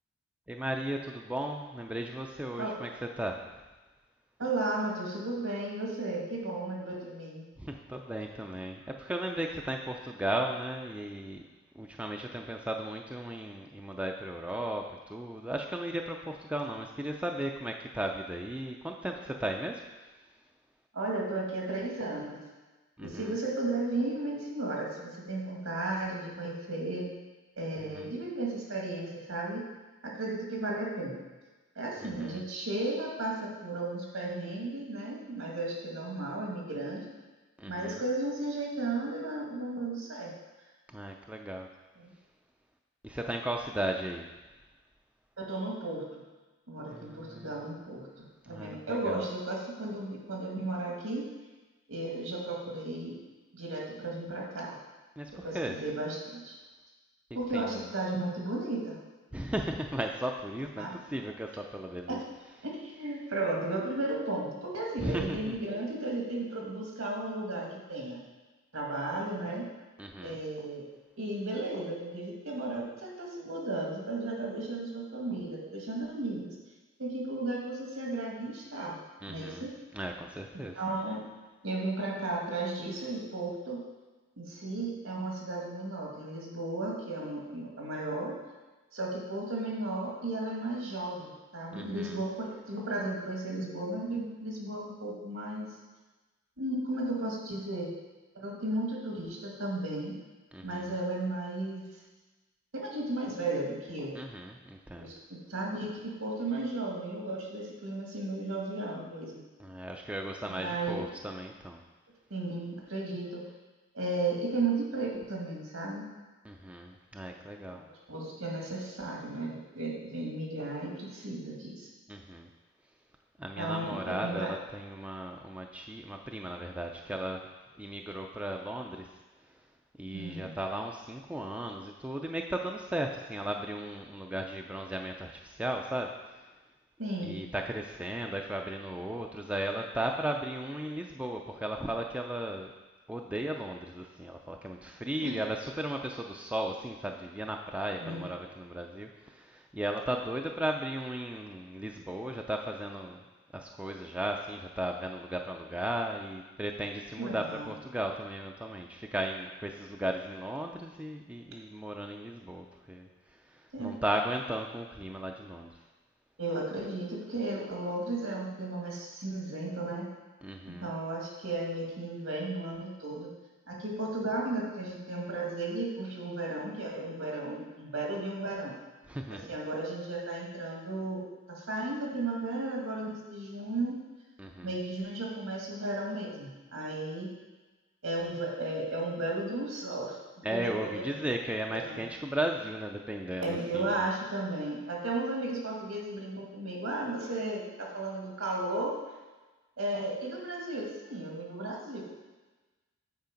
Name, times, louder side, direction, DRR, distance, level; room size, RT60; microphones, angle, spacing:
voice 1, 0.5-2.9 3.2-3.4 7.6-11.4 11.7-19.8 23.0-23.4 27.8-28.1 32.0-32.4 37.6-38.0 40.9-41.7 43.0-44.3 46.9-47.6 48.5-49.2 55.2-55.8 57.5-57.8 59.3-62.2 65.0-65.5 70.0-70.4 79.2-79.7 79.9-80.8 91.7-92.2 100.5-100.9 104.1-105.1 109.6-111.8 116.4-117.8 122.1-122.5 123.4-127.5 127.7-129.1 130.0-136.1 137.2-142.7 143.1-153.3 153.5-165.7 170.4-170.9 179.1-179.5 184.4-184.7 190.4-193.9, right 1 dB, 5° right, 2 dB, 0.4 m, -36 dB
voice 2, 4.4-7.4 20.9-22.4 23.0-27.1 27.6-29.6 30.0-31.2 31.8-37.0 37.7-40.3 42.0-42.1 45.4-46.2 46.7-51.2 51.9-53.1 53.5-54.7 55.4-56.5 57.3-59.0 60.8-60.9 62.1-62.2 62.6-68.2 68.7-69.6 70.2-70.8 71.2-76.5 77.0-79.0 79.3-79.7 80.8-81.2 81.6-83.8 84.4-88.3 88.9-95.7 96.6-97.9 98.3-100.1 100.6-101.8 102.7-104.1 105.0-109.4 110.5-111.0 112.3-113.4 113.9-116.0 117.7-117.8 118.1-121.9 123.6-124.5 130.1-130.5 137.0-137.4 145.2-145.4 148.0-148.2 157.2-157.7 163.7-163.9 166.4-170.1 170.8-173.3 173.7-178.8 179.5-181.2 181.5-184.0 184.6-187.3 188.0-190.2 190.5-190.9 191.7-192.1 193.4-198.9 199.8-202.0, right 2 dB, 80° right, -2 dB, 2.0 m, -34 dB
8.2 x 4.8 x 5.2 m, 1.2 s
head